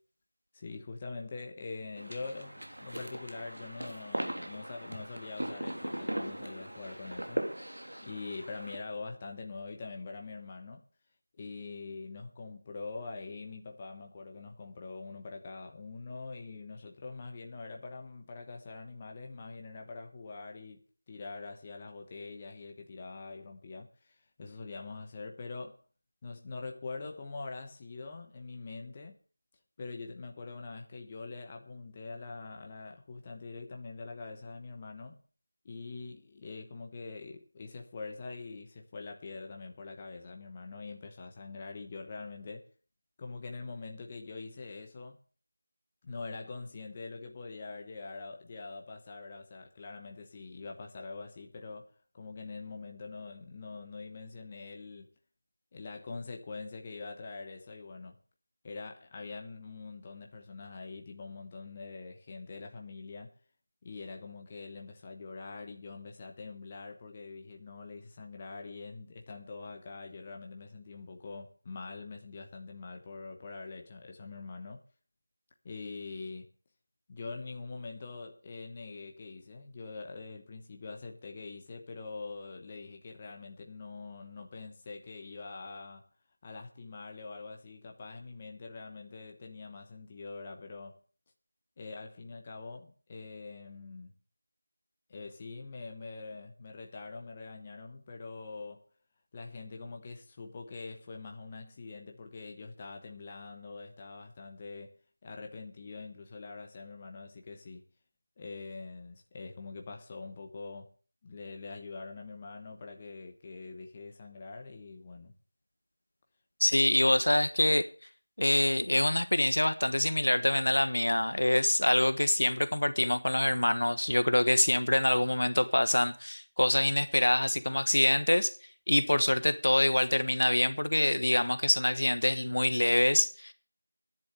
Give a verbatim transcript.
Sí, justamente eh, yo en particular yo no, no, sa- no solía usar eso, o sea, yo no sabía jugar con eso. Y para mí era algo bastante nuevo y también para mi hermano. Y nos compró ahí, mi papá me acuerdo que nos compró uno para cada uno y nosotros más bien no era para, para cazar animales, más bien era para jugar y tirar hacia las botellas y el que tiraba y rompía. Eso solíamos hacer, pero no, no recuerdo cómo habrá sido en mi mente. Pero yo te- me acuerdo una vez que yo le apunté a la, a la, justamente directamente a la cabeza de mi hermano y eh, como que hice fuerza y se fue la piedra también por la cabeza de mi hermano y empezó a sangrar y yo realmente como que en el momento que yo hice eso no era consciente de lo que podía haber llegar a- llegado a pasar, ¿verdad? O sea, claramente sí iba a pasar algo así, pero como que en el momento no, no, no dimensioné el, la consecuencia que iba a traer eso y bueno, era, habían un montón de personas ahí, tipo un montón de gente de la familia y era como que él empezó a llorar y yo empecé a temblar porque dije, no, le hice sangrar y en- están todos acá. Yo realmente me sentí un poco mal, me sentí bastante mal por, por haberle hecho eso a mi hermano. Y yo en ningún momento eh, negué que hice. Yo desde el principio acepté que hice, pero le dije que realmente no, no pensé que iba a, a lastimarle o algo así. Capaz en mi mente realmente tenía más sentido, ¿verdad? Pero eh, al fin y al cabo, em, eh, sí, me, me, me retaron, me regañaron, pero la gente como que supo que fue más un accidente porque yo estaba temblando, estaba bastante arrepentido, incluso le abracé a mi hermano, así que sí, eh, es como que pasó un poco, le, le ayudaron a mi hermano para que, que deje de sangrar y bueno. Sí, y vos sabes que eh, es una experiencia bastante similar también a la mía. Es algo que siempre compartimos con los hermanos. Yo creo que siempre en algún momento pasan cosas inesperadas, así como accidentes, y por suerte todo igual termina bien porque digamos que son accidentes muy leves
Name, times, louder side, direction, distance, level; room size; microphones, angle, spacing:
voice 1, 0.5-10.8 11.3-20.8 21.1-25.8 26.2-29.2 29.8-35.2 35.6-42.7 43.2-45.2 46.0-51.9 52.1-55.1 55.7-58.2 58.6-63.3 63.8-74.8 75.6-76.5 77.1-86.0 86.4-91.0 91.8-94.1 95.1-98.9 99.3-104.9 105.2-107.8 108.4-110.9 111.2-115.3, left 3 dB, 15° left, 1.0 m, -44 dB
sound 1, 2.0-8.8, right 1 dB, 80° right, 2.9 m, -39 dB
voice 2, 116.6-117.8 118.4-128.5 128.9-133.5, left 1 dB, 65° left, 1.3 m, -25 dB
10.5 x 7.0 x 8.7 m
figure-of-eight pair, 175°, 0 cm